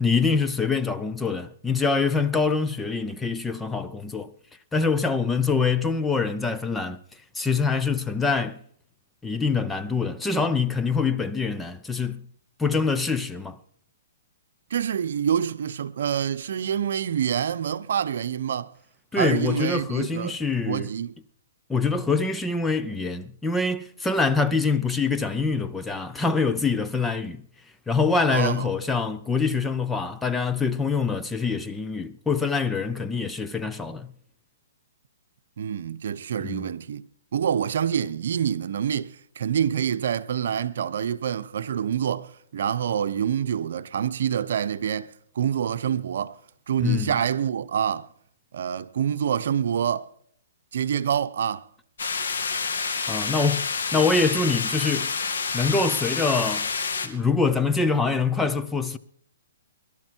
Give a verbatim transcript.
你一定是随便找工作的，你只要有一份高中学历，你可以去很好的工作。但是，我想我们作为中国人在芬兰，其实还是存在一定的难度的，至少你肯定会比本地人难，这是不争的事实嘛。这是有什什呃，是因为语言文化的原因吗？还是对，我觉得因为核心这个国是，籍？我觉得核心是因为语言，因为芬兰它毕竟不是一个讲英语的国家，他们有自己的芬兰语。然后外来人口，哦像国际学生的话，大家最通用的其实也是英语，会芬兰语的人肯定也是非常少的。嗯，这确实是一个嗯，问题。不过我相信，以你的能力，肯定可以在芬兰找到一份合适的工作，然后永久的、长期的在那边工作和生活。祝你嗯，下一步啊，呃，工作生活节节高啊！啊，那我那我也祝你就是能够随着，如果咱们建筑行业能快速复苏。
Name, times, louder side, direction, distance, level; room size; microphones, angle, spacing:
voice 1, 0.0-4.3 4.7-7.0 7.3-8.6 9.2-12.2 12.6-13.6 19.1-20.9 21.7-27.4 27.9-34.1 36.4-36.7 46.8-47.1 53.1-55.1 55.5-56.7 57.0-59.0, left 4 dB, 5° left, 0.6 m, -25 dB
voice 2, 14.7-18.7 19.1-20.4 20.7-21.1 28.3-28.7 35.6-37.1 37.3-45.1 45.3-46.4 46.7-48.1 48.5-50.1 50.7-51.7, right 8 dB, 65° right, 0.9 m, -26 dB
sound 1, 52.0-57.1, left 5 dB, 75° left, 2.4 m, -28 dB
24.0 x 12.0 x 4.6 m
hypercardioid pair, 155°, 0 cm